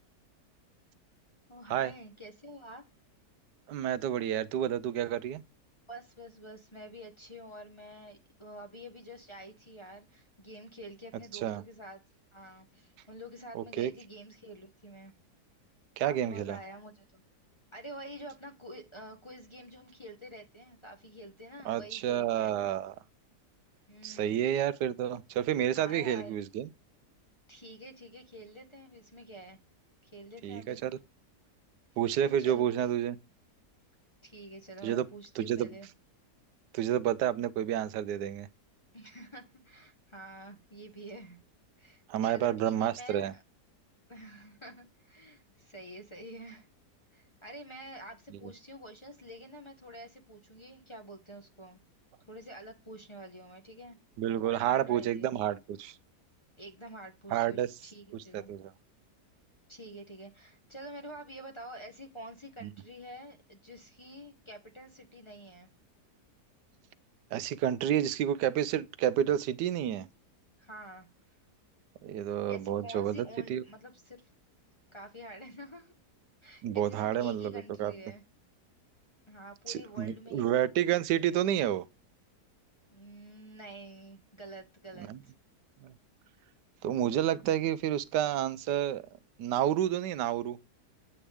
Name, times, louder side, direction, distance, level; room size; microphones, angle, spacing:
voice 1, 1.5-2.8 5.9-12.0 12.3-15.1 16.0-17.2 17.7-22.8 23.9-24.5 25.7-26.3 27.5-29.6 30.0-30.8 32.4-32.9 34.2-35.9 38.9-41.4 41.8-43.4 44.1-46.7 47.1-51.8 52.3-54.0 54.4-55.3 56.6-58.5 59.7-65.7 70.6-71.1 72.5-74.3 74.9-75.9 76.4-78.2 79.3-80.4 82.9-85.3, right 1 dB, 20° left, 1.1 m, -48 dB
voice 2, 3.7-5.4 11.4-11.6 13.5-13.9 16.0-16.6 21.6-22.9 24.0-26.7 30.4-30.9 32.0-33.2 34.8-35.0 35.4-35.7 36.7-38.5 42.1-43.3 54.2-56.0 57.3-57.7 58.3-58.7 62.6-62.7 67.3-70.1 72.0-73.6 76.6-77.9 79.7-81.8 85.1-85.2 85.8-85.9 86.8-89.0 89.4-90.6, right 11 dB, 85° right, 1.3 m, -30 dB
8.6 x 8.1 x 3.4 m
omnidirectional pair, 1.8 m